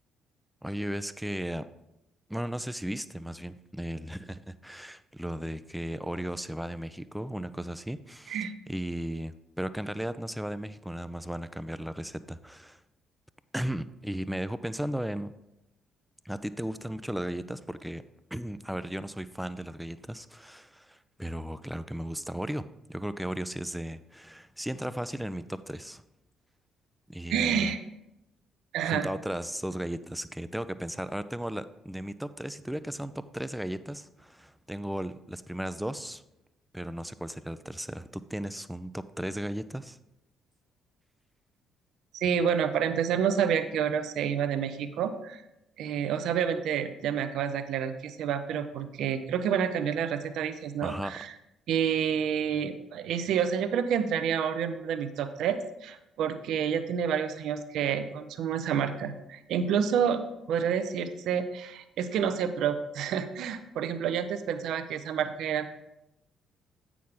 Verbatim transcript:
Oye, ves que, ah, bueno, no sé si viste más bien el- lo de que Oreo se va de México, una cosa así, y, pero que en realidad no se va de México, nada más van a cambiar la receta. Y me dejó pensando en, ¿a ti te gustan mucho las galletas? Porque, a ver, yo no soy fan de las galletas, pero claro que me gusta Oreo. Yo creo que Oreo sí es de, sí entra fácil en mi top tres. Y junto a Ajá. otras dos galletas que tengo que pensar. Ahora tengo la de mi top tres. Si tuviera que hacer un top tres de galletas, tengo l- las primeras dos, pero no sé cuál sería la tercera. ¿Tú tienes un top tres de galletas? Sí, bueno, para empezar no sabía que Oro se iba de México. Eh, o sea, obviamente ya me acabas de aclarar que se va, pero porque creo que van a cambiar la receta, dices, ¿no? Ajá. Y, y sí, o sea, yo creo que entraría Oreo en uno de mis top tres, porque ya tiene varios años que consumo esa marca. Incluso podría decirse, es que no sé, pero, por ejemplo, yo antes pensaba que esa marca era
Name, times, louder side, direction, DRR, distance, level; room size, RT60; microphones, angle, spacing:
voice 1, 0.6-1.7 2.3-12.8 13.5-15.3 16.2-18.0 18.3-26.0 27.1-27.7 28.8-36.2 36.7-40.0 50.8-51.1, right 1 dB, 5° right, 14 dB, 0.4 m, -36 dB
voice 2, 27.3-27.8 28.7-29.1 42.1-45.4 45.8-51.3 51.7-60.2 60.5-65.8, right 8 dB, 60° right, 10 dB, 0.5 m, -29 dB
8.3 x 6.0 x 3.6 m, 0.90 s
figure-of-eight pair, 45°, 0 cm